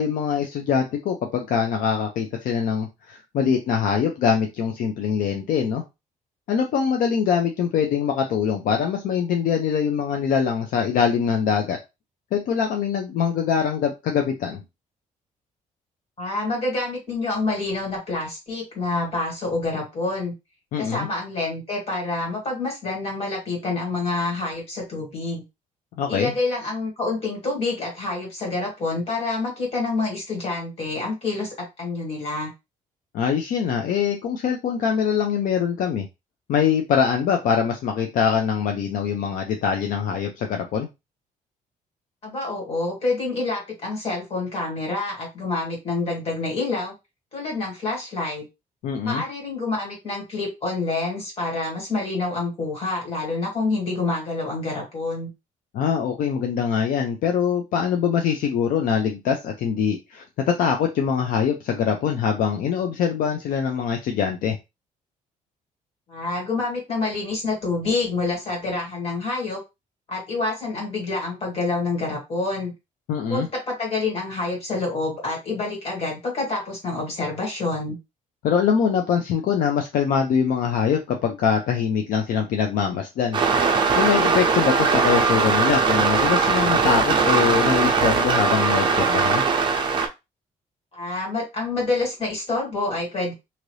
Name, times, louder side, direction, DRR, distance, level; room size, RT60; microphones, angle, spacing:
voice 1, 0.0-5.8 6.5-11.8 12.3-14.6 20.7-21.1 26.0-26.3 33.1-36.1 36.5-40.9 48.8-49.2 55.7-64.6 73.1-73.5 78.4-83.4 84.0-89.4, left 7 dB, 75° left, 3 dB, 0.6 m, -23 dB
voice 2, 16.2-20.3 20.8-25.4 26.1-32.5 42.2-46.9 47.3-48.4 49.0-55.3 66.1-69.6 70.1-72.7 73.3-78.0 90.9-93.3, left 3 dB, 40° left, -1 dB, 1.9 m, -27 dB
sound 1, 83.3-90.1, right 5 dB, 35° right, 0.6 m, -20 dB
2.8 x 2.6 x 3.1 m, 0.23 s
cardioid pair, 160°, 14 cm